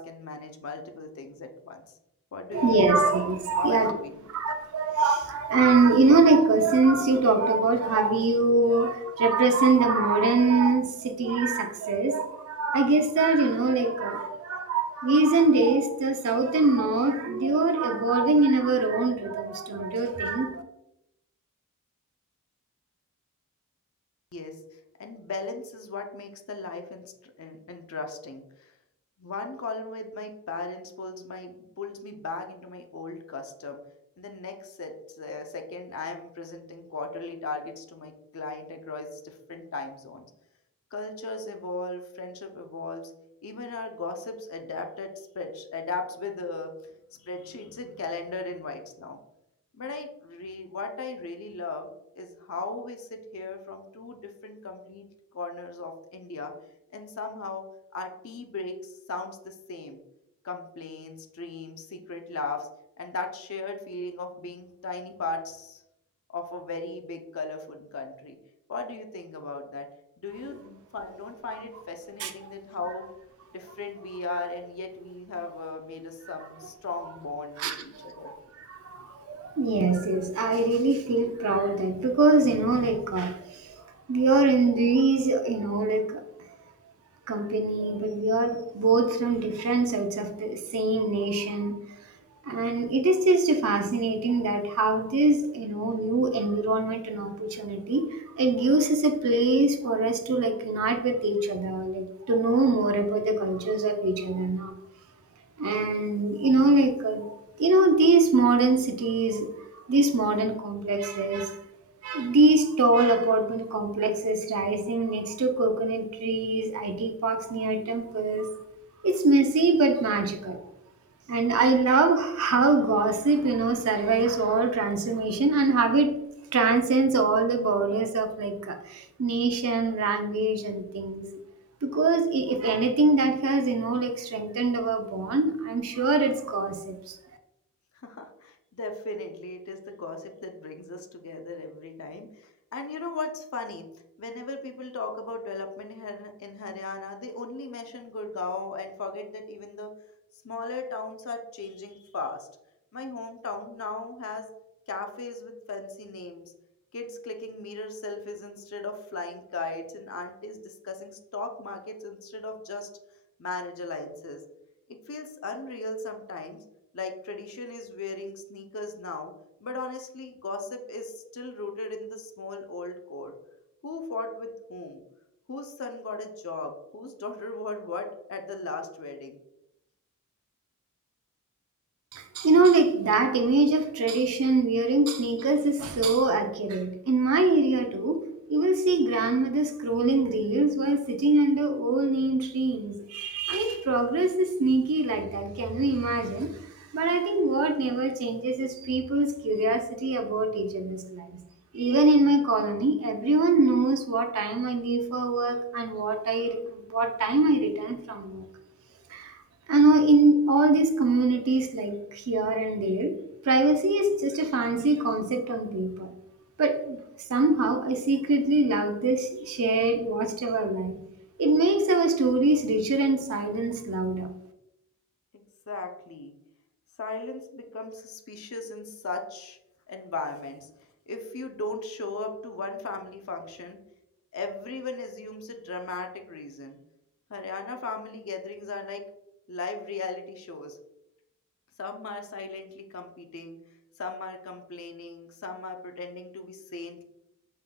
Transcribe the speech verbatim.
can manage multiple things at once. What do you Yes, yes, yeah. agree? And you know, like uh, since you talked about how you represent the modern city success, I guess that you know, like uh, recent days, the south and north, they are evolving in our own rhythms. Don't you think? Yes, and balance is what makes the life inst- in- interesting. One call with my parents pulls my pulls me back into my old custom. In the next set, uh, second, I am presenting quarterly targets to my client across different time zones. Cultures evolve, friendship evolves, even our gossips adapted spread adapts with uh, spreadsheets and calendar invites now. But I re- what I really love is how we sit here from two different complete corners of India, and somehow our tea breaks sounds the same. Complaints, dreams, secret laughs, and that shared feeling of being tiny parts of a very big colorful country. What do you think about that? Do you fi- don't find it fascinating that how different we are and yet we have uh, made us some strong bond with each other? Yes, yes. I really feel proud that because you know, like uh, we are in these, you know, like company, but we are both from different sides of the same nation. And it is just fascinating that how this, you know, new environment and opportunity, it gives us a place for us to like unite with each other, like to know more about the cultures of each other now. And you know like uh, you know these modern cities, these modern complexes, these tall apartment complexes rising next to coconut trees, it parks near temples, it's messy but magical. And I love how gossip, you know, survives all transformation and how it transcends all the borders of like uh, nation, language, and things. Because i- if anything that has, you know, like strengthened our bond, I'm sure it's gossips. Definitely, it is the gossip that brings us together every time. And you know what's funny? Whenever people talk about development here in Haryana, they only mention Gurgaon and forget that even the smaller towns are changing fast. My hometown now has cafes with fancy names, kids clicking mirror selfies instead of flying kites, and aunties discussing stock markets instead of just marriage alliances. It feels unreal sometimes, like tradition is wearing sneakers now, but honestly, gossip is still rooted in the small old core. Who fought with whom? Whose son got a job? Whose daughter wore what at the last wedding? You know, like that image of tradition wearing sneakers is so accurate. In my area too, you will see grandmothers scrolling reels while sitting under old neem trees. I mean, progress is sneaky like that, can you imagine? But I think what never changes is people's curiosity about each other's lives. Even in my colony, everyone knows what time I leave for work and what I what time I return from work. And uh, in all these communities like here and there, privacy is just a fancy concept on paper. But somehow I secretly love this shared watchtower life. It makes our stories richer and silence louder. Exactly. Silence becomes suspicious in such environments. If you don't show up to one family function, everyone assumes a dramatic reason. Haryana family gatherings are like live reality shows. Some are silently competing, some are complaining, some are pretending to be sane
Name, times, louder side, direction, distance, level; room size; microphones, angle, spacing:
voice 1, 0.0-1.8 2.3-2.9 3.5-4.3 24.3-28.7 29.2-33.8 34.2-40.3 40.9-43.1 43.4-46.7 47.2-49.2 49.7-51.9 52.2-55.1 55.3-56.5 56.9-57.7 57.9-60.0 60.4-62.7 63.0-65.8 66.3-68.4 68.7-69.9 70.2-73.1 73.5-78.3 138.0-143.9 144.2-149.9 150.4-152.5 152.9-154.5 154.9-156.5 156.9-162.9 163.4-164.4 164.9-166.6 166.9-169.3 169.6-173.3 173.8-175.0 175.5-179.4 225.3-226.3 227.0-229.6 229.9-230.7 231.1-233.8 234.3-236.8 237.3-239.0 239.5-240.8 241.8-243.6 244.0-247.0, left 3 dB, 65° left, 0.5 m, -37 dB
voice 2, 2.5-3.9 4.3-20.6 72.2-72.3 77.6-78.4 78.7-83.7 84.1-86.2 87.3-91.8 92.5-104.7 105.6-111.6 112.0-118.5 119.0-120.6 121.3-126.2 126.5-131.4 131.8-137.2 182.1-188.2 188.5-196.5 196.9-201.4 201.7-208.5 209.1-209.4 209.7-213.2 213.5-216.1 216.6-217.0 217.3-221.1 221.4-224.3, right 3 dB, 70° right, 0.5 m, -24 dB
5.3 x 3.7 x 2.2 m
head